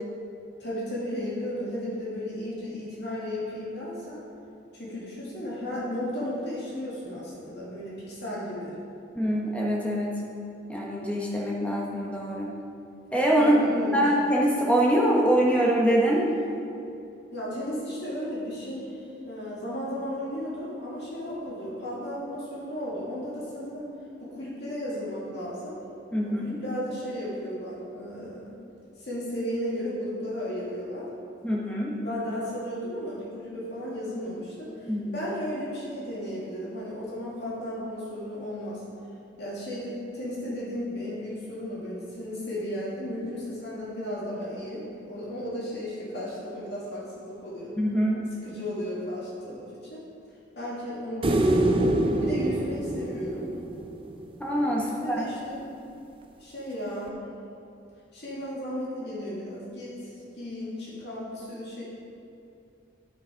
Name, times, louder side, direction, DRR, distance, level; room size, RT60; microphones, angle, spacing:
voice 1, 0.6-4.2 4.7-8.7 13.4-14.0 17.3-19.0 19.2-23.9 24.2-25.8 26.2-28.5 29.0-31.0 32.0-38.8 39.4-47.7 48.4-49.6 49.9-50.0 50.5-51.9 52.2-53.5 54.7-55.6 56.4-57.2 58.1-60.1 60.4-61.8, left 1 dB, 55° left, -8 dB, 2.4 m, -34 dB
voice 2, 9.2-10.1 10.7-12.5 13.1-13.6 13.9-16.3 26.1-26.6 31.4-31.9 34.9-35.1 47.8-48.2 54.4-55.2, right 1 dB, 5° left, -3 dB, 1.2 m, -24 dB
sound 1, 51.2-54.5 57.1-57.2, right 1 dB, 25° right, 0.5 m, -25 dB
10.5 x 6.5 x 4.6 m, 2.7 s
head